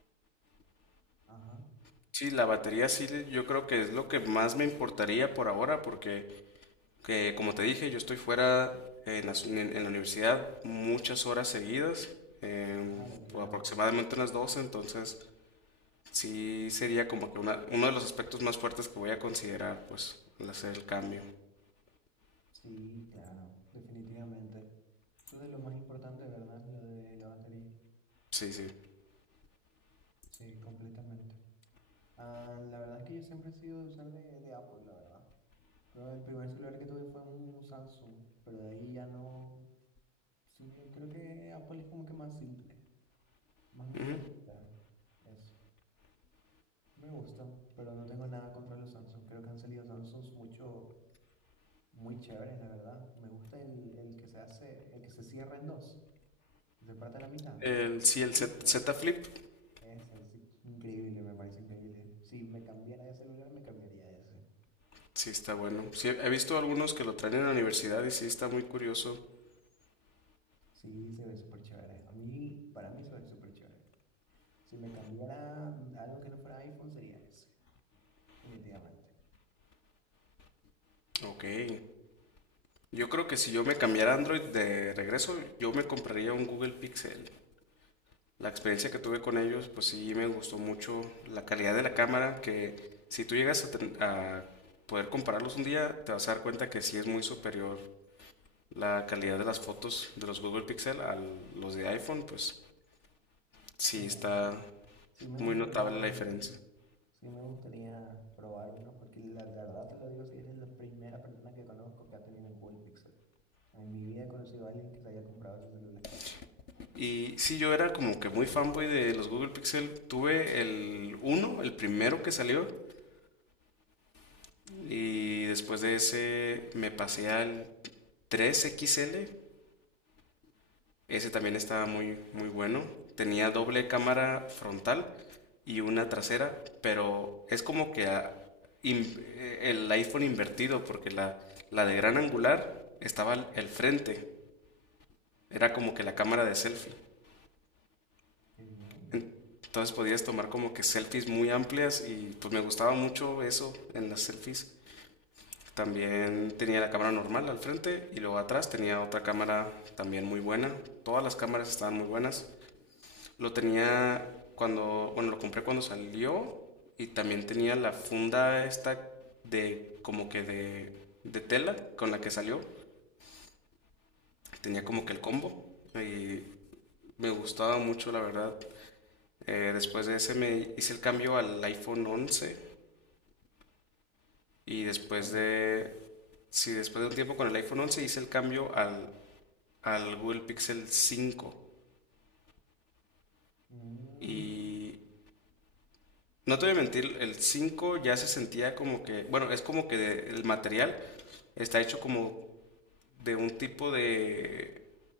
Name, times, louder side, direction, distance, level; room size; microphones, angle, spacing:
voice 1, 1.3-1.7 12.7-13.6 22.5-24.7 25.3-27.7 30.3-31.4 32.2-35.2 35.9-39.7 40.5-42.8 43.7-44.7 45.2-45.5 47.0-50.9 51.9-56.0 56.8-57.6 57.9-58.7 59.8-64.4 70.7-73.8 74.7-77.5 78.4-79.0 103.9-104.2 105.1-106.4 107.2-113.1 113.7-116.0 148.6-149.3 174.8-175.0 185.2-185.4 193.7-194.5, right 1 dB, 10° left, 1.9 m, -47 dB
voice 2, 2.1-6.4 7.0-12.1 12.4-13.1 13.3-15.2 16.1-21.3 28.3-28.7 43.9-44.2 57.6-59.4 64.9-69.2 81.1-81.8 82.9-87.3 88.4-94.6 94.9-97.9 98.2-98.3 98.8-102.6 103.6-104.7 105.4-106.6 116.0-116.4 116.8-122.7 124.1-127.7 128.3-129.3 131.1-135.0 135.7-138.4 138.8-144.2 145.5-147.0 147.2-147.3 149.1-149.2 149.6-155.1 155.4-162.5 163.0-166.5 167.0-169.0 169.4-170.9 171.2-172.8 173.2-173.5 174.5-175.5 175.9-176.5 177.2-178.9 179.5-182.7 184.7-186.0 186.5-189.1 189.8-191.5 194.2-195.0 196.5-202.3 203.2-204.7, left 4 dB, 30° left, 0.6 m, -32 dB
17.5 x 12.0 x 2.7 m
hypercardioid pair, 125°, 39 cm